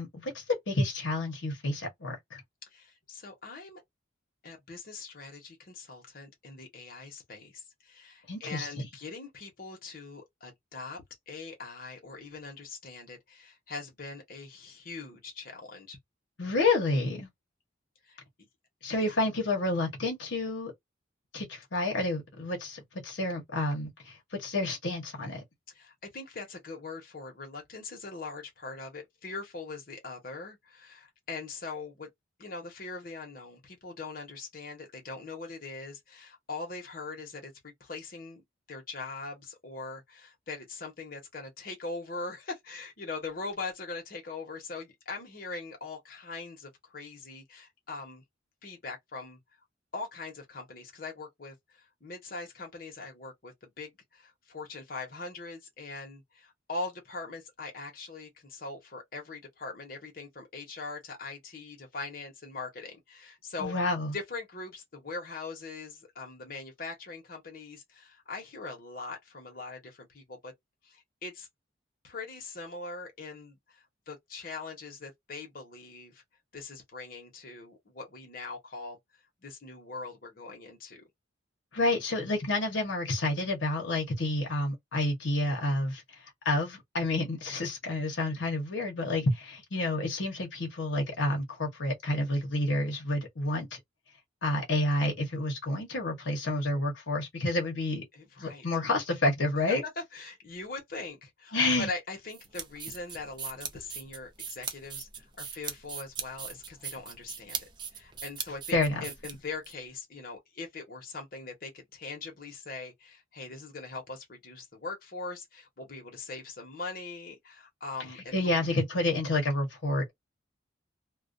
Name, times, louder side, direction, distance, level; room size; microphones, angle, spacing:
voice 1, 0.0-2.4 8.3-8.7 16.4-17.3 18.8-20.7 21.3-25.4 63.6-64.1 81.7-86.0 86.4-93.8 94.4-98.0 98.4-99.8 101.5-101.9 108.7-109.0 118.3-120.1, left 2 dB, 80° left, 0.9 m, -29 dB
voice 2, 2.7-3.8 4.4-16.0 18.0-18.2 18.9-19.2 25.7-32.1 32.4-38.4 38.7-48.2 48.6-49.4 49.9-63.7 64.1-70.5 70.8-71.5 72.0-76.2 76.5-79.0 79.4-81.0 98.1-98.7 99.8-105.1 105.4-118.7, left 3 dB, 50° left, 1.0 m, -41 dB
sound 1, 102.3-109.7, right 6 dB, 25° right, 0.4 m, -39 dB
2.4 x 2.2 x 2.5 m
head